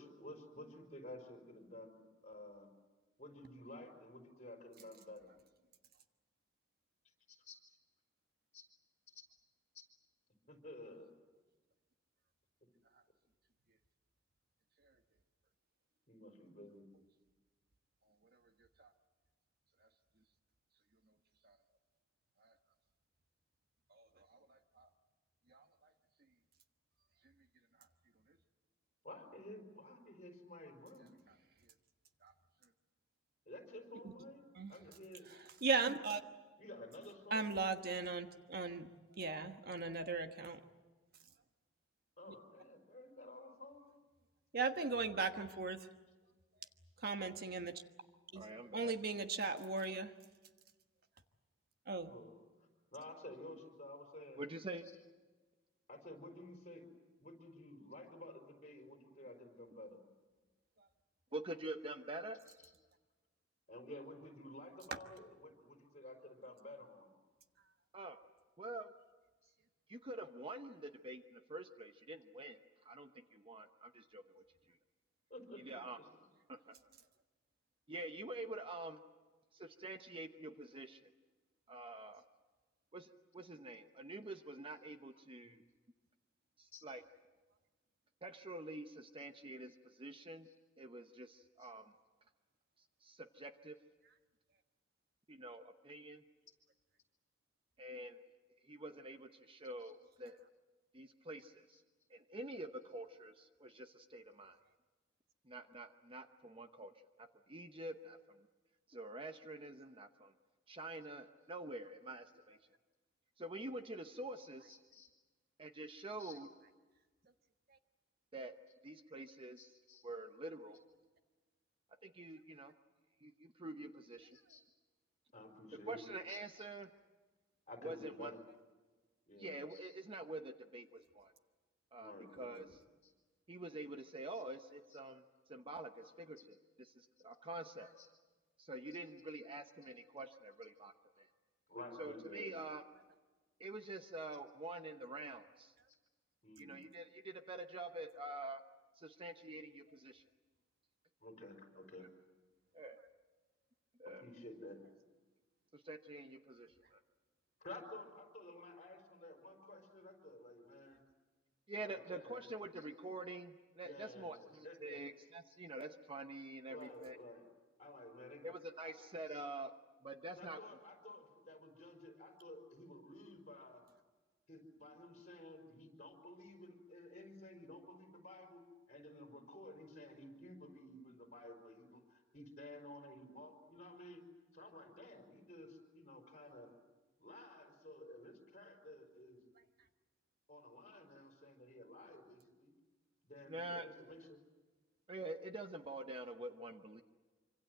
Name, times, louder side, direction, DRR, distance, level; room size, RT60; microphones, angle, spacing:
voice 1, 0.0-2.0 2.2-2.7 3.2-5.3 7.3-7.6 8.5-8.6 9.7-9.8 10.5-11.1 16.1-16.9 29.0-31.2 33.5-35.3 36.6-37.5 42.2-43.9 52.0-52.4 52.9-54.4 54.8-55.0 55.9-56.8 57.2-60.0 62.5-62.7 63.7-67.1 69.4-69.5 75.3-76.3 84.7-85.6 86.7-86.8 89.2-89.3 90.4-90.6 91.6-91.7 99.8-100.1 101.7-101.8 102.7-102.9 111.1-111.2 112.4-112.5 113.9-115.1 116.1-116.8 119.5-120.0 120.4-120.9 123.9-124.6 125.3-126.7 127.7-128.4 129.3-129.9 132.0-132.7 133.0-133.1 134.3-134.4 134.7-135.0 135.3-135.4 136.0-136.2 137.8-138.1 138.9-139.9 141.7-142.6 144.3-144.4 145.9-146.0 146.4-146.8 151.2-152.1 154.1-154.8 157.6-161.0 161.8-162.9 163.8-165.0 166.7-167.5 167.8-168.6 168.8-169.5 170.4-173.8 174.5-184.2 184.5-186.7 187.2-189.4 190.5-192.7 193.2-194.4, left 1 dB, 40° left, 4 dB, 4.6 m, -54 dB
voice 2, 35.6-36.2 37.3-38.9 39.2-40.6 44.5-45.9 47.0-47.7 48.3-48.4 48.7-50.1 51.9-52.1, right 4 dB, 55° right, 7 dB, 1.3 m, -37 dB
voice 3, 48.3-48.9 54.4-54.9 61.3-62.4 67.9-68.2 68.6-68.9 69.9-72.6 72.8-74.8 75.6-76.0 76.5-76.7 77.9-79.0 79.6-81.1 81.7-82.2 82.9-85.6 86.8-87.0 88.2-90.5 90.8-91.9 93.0-93.8 95.3-96.2 97.8-98.2 98.6-100.4 100.9-101.8 102.1-104.6 105.4-106.9 107.2-108.5 108.9-110.3 110.7-112.6 113.4-114.8 115.6-116.5 118.3-118.6 118.8-119.7 120.0-120.8 122.0-122.7 123.2-124.4 125.9-126.9 127.8-128.3 129.4-131.3 131.9-132.6 133.5-135.2 135.5-137.9 138.6-141.3 142.0-142.8 143.6-145.7 146.6-148.6 149.0-150.2 152.7-153.0 154.0-154.2 155.7-157.0 161.7-167.3 168.4-169.7 170.0-170.6 193.5-193.9 195.1-197.0, right 2 dB, 30° right, 7 dB, 0.9 m, -47 dB
26.5 x 25.5 x 7.9 m, 1.3 s
head